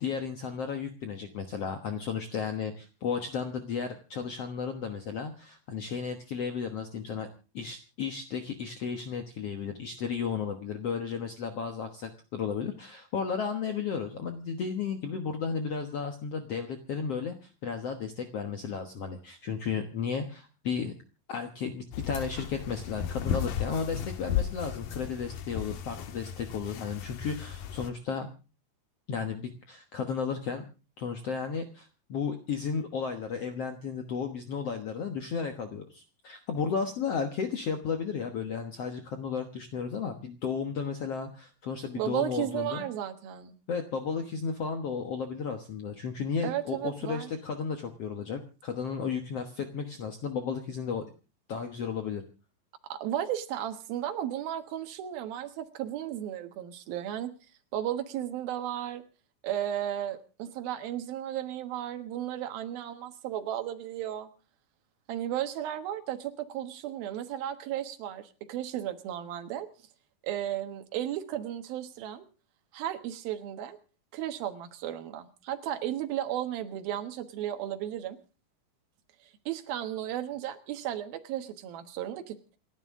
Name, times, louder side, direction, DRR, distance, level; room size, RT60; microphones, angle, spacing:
voice 1, 0.0-7.3 7.5-21.0 21.3-28.3 29.1-30.7 31.0-42.9 43.7-51.0 51.5-52.2, left 6 dB, 60° left, 6 dB, 1.8 m, -34 dB
brushing teeth, 21.9-27.9, left 9 dB, 75° left, 3.0 m, -35 dB
voice 2, 41.9-43.6 46.4-47.3 52.9-57.3 57.7-59.0 59.4-64.3 65.1-69.7 70.2-72.2 72.7-73.8 74.1-78.2 79.5-82.4, right 11 dB, 80° right, 7 dB, 3.2 m, -34 dB
28.5 x 11.5 x 3.7 m, 0.35 s
omnidirectional pair, 4.2 m